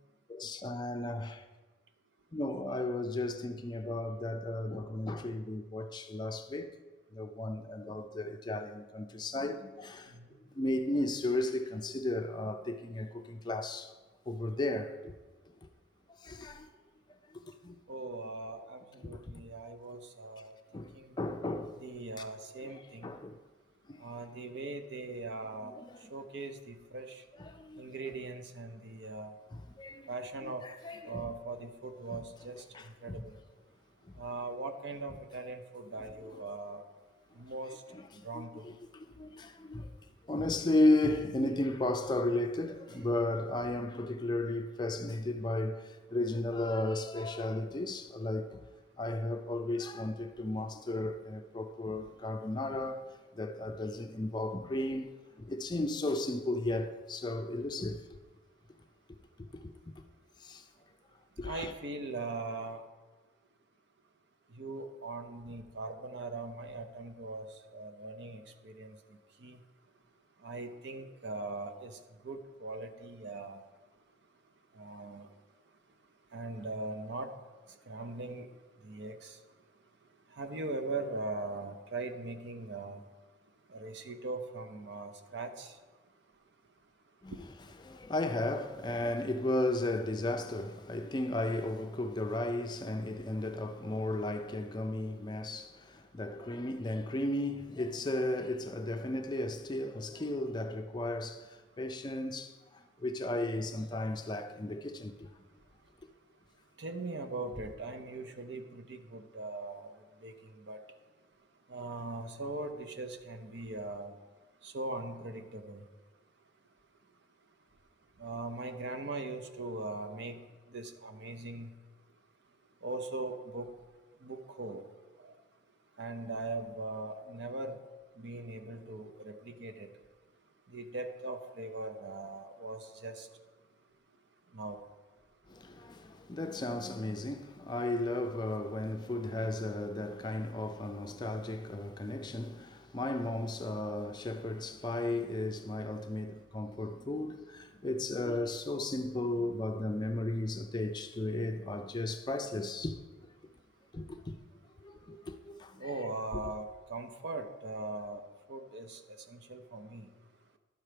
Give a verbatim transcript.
Yes, and uh, no, I was just thinking about that uh, documentary we watched last week, the one about the Italian countryside. Made me seriously consider uh, taking a cooking class over there. Oh, uh, absolutely. I was uh, thinking the uh, same thing. Uh, the way they uh, showcase the fresh ingredients and the uh, passion of uh, for the food was just incredible. Uh, what kind of Italian food are you uh, most drawn to? Honestly, anything pasta related, but I am particularly fascinated by regional uh, specialities. Like, I have always wanted to master a proper carbonara that uh, doesn't involve cream. It seems so simple yet so elusive. I feel uh, you on the carbonara. My attempt was a learning experience. The key, I think, uh, is good quality uh, uh, and uh, not scrambling the eggs. Have you ever uh, tried making uh, a risotto from uh, scratch? I have, and it was a disaster. I think I overcooked the rice, and it ended up more like a gummy mess that creamy than creamy. It's a, it's a definitely a, skill, a skill that requires patience, which I sometimes lack in the kitchen. Tell me about it. I'm usually pretty good uh, with baking, but uh, sour dishes can be uh, so unpredictable. Uh, my grandma used to uh, make this amazing osso book bucco, and I have uh, never been able to replicate it. The depth of flavor uh, was just now. That sounds amazing. I love uh, when food has uh, that kind of a nostalgic uh, connection. My mom's uh, shepherd's pie is my ultimate comfort food. It's uh, so simple, but the memories attached to it are just priceless. Oh, uh, comfort uh, food is essential for me.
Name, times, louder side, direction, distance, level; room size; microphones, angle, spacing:
voice 1, 0.3-1.4 2.3-6.7 7.1-10.1 10.5-13.9 14.3-15.1 16.1-16.7 17.3-17.8 19.0-19.4 20.7-21.8 23.0-23.4 23.9-24.0 25.6-26.1 27.4-27.9 29.5-30.1 30.4-31.3 32.1-32.2 32.7-33.2 34.1-34.2 37.9-39.9 40.3-48.6 49.0-53.0 53.3-55.1 55.4-58.0 59.6-59.7 60.4-60.6 61.4-61.7 87.2-87.3 87.8-105.3 135.5-153.0 153.9-154.4 154.8-156.0, left 2 dB, 25° left, 0.4 m, -35 dB
voice 2, 10.1-10.4 17.9-21.2 21.8-23.2 24.0-25.7 26.1-27.2 27.8-29.3 30.1-30.7 31.0-33.4 34.2-36.8 37.3-37.8 38.2-38.6 41.4-41.5 42.9-43.0 61.4-62.9 64.5-69.0 69.4-69.6 70.4-73.6 74.7-75.3 76.3-77.4 77.9-78.5 78.8-79.4 80.3-83.0 83.7-85.8 87.3-87.4 106.8-109.9 110.2-110.8 111.7-114.2 114.6-115.8 118.2-121.7 122.8-123.7 124.2-124.9 125.2-125.3 126.0-127.8 128.2-129.9 130.7-133.3 134.5-134.8 155.8-159.0 159.3-160.1, right 2 dB, 70° right, 0.7 m, -40 dB
11.5 x 4.4 x 5.0 m
head